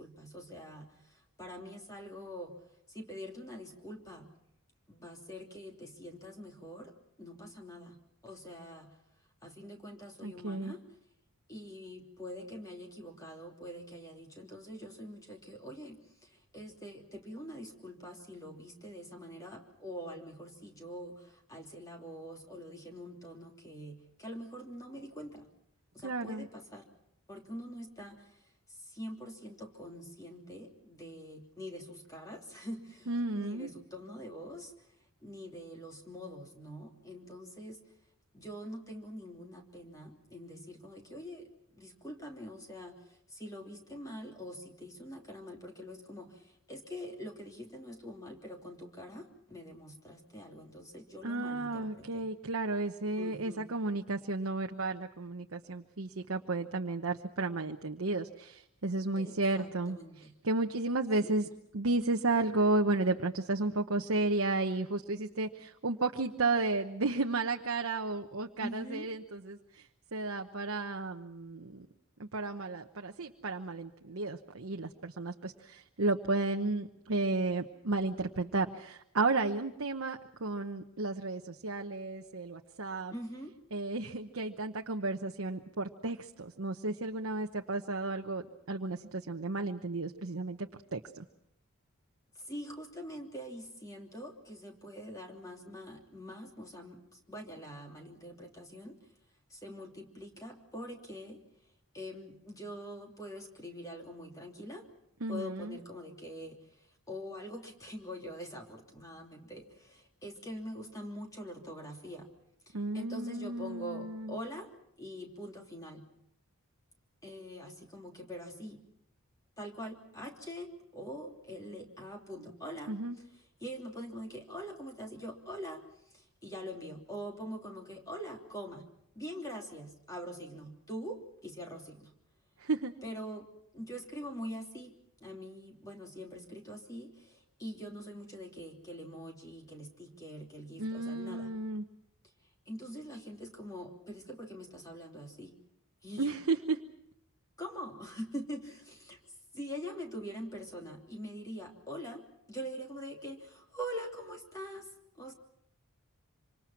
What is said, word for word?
disculpas. O sea, para mí es algo, si pedirte una disculpa va a hacer que te sientas mejor, no pasa nada. O sea, a fin de cuentas soy okay. humana y puede que me haya equivocado, puede que haya dicho. Entonces yo soy mucho de que, oye, este, te pido una disculpa si lo viste de esa manera, o a lo mejor si yo alcé la voz o lo dije en un tono que, que a lo mejor no me di cuenta. O sea, claro. puede pasar, porque uno no está cien por ciento consciente de, ni de sus caras, mm. ni de su tono de voz, ni de los modos, ¿no? Entonces, yo no tengo ninguna pena en decir como de que, oye, discúlpame, o sea, si lo viste mal o si te hizo una cara mal, porque lo es como, es que lo que dijiste no estuvo mal, pero con tu cara me demostraste algo, entonces yo lo ah, malinterpreté. Ok, claro, ese, uh-huh. esa comunicación no verbal, la comunicación física puede también darse para malentendidos. Eso es muy cierto, que muchísimas veces dices algo y bueno, de pronto estás un poco seria y justo hiciste un poquito de, de mala cara o, o cara seria, entonces se da para, para, mala, para, sí, para malentendidos y las personas pues lo pueden eh, malinterpretar. Ahora hay un tema con las redes sociales, el WhatsApp, uh-huh. eh, que hay tanta conversación por textos. No sé si alguna vez te ha pasado algo, alguna situación de malentendidos precisamente por texto. Sí, justamente ahí siento que se puede dar más, más, más o sea, vaya, la malinterpretación se multiplica porque eh, yo puedo escribir algo muy tranquila, uh-huh. puedo poner como de que, o algo que tengo yo desafortunadamente, es que a mí me gusta mucho la ortografía. Uh-huh. Entonces yo pongo hola y punto final. Eh, así como que, pero así, tal cual, H O L A punto, hola. Uh-huh. Y ellos me ponen como de que, hola, ¿cómo estás? Y yo, hola, y ya lo envío. O pongo como que, hola, coma. Bien, gracias, abro signo, tú y cierro signo. Pero yo escribo muy así, a mí, bueno, siempre he escrito así, y yo no soy mucho de que, que el emoji, que el sticker, que el GIF, mm. o sea, nada. Entonces la gente es como, pero es que ¿por qué me estás hablando así? Y yo, ¿cómo? Si ella me tuviera en persona y me diría, hola, yo le diría como de que, hola, ¿cómo estás? O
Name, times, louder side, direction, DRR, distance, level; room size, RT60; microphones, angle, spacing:
voice 1, 0.0-2.5 2.9-4.3 4.9-6.9 7.2-8.0 8.2-8.9 9.4-10.8 11.5-25.5 25.9-26.9 27.3-28.4 28.7-33.1 33.3-34.9 35.2-37.8 38.3-52.3 53.2-53.7 59.2-60.3 61.2-61.4 68.6-69.1 83.1-83.5 92.3-99.0 99.5-101.4 101.9-104.9 105.3-112.3 112.7-114.7 115.0-116.0 117.2-118.8 119.6-122.9 123.3-128.9 129.1-132.1 133.0-133.5 133.7-134.9 135.2-141.5 142.7-145.6 146.0-146.3 147.6-149.2 149.5-152.2 152.5-154.9 155.1-155.3, equal, 15° left, 1 dB, 3.0 m, -44 dB
voice 2, 10.2-10.7 26.0-26.5 33.1-33.7 51.2-61.5 61.7-71.9 72.2-83.1 83.7-91.2 105.2-105.8 112.7-114.4 122.9-123.2 132.6-132.9 140.8-141.8 146.2-146.8, right 2 dB, 70° right, 3 dB, 1.0 m, -33 dB
26.0 x 26.0 x 6.0 m, 0.75 s
head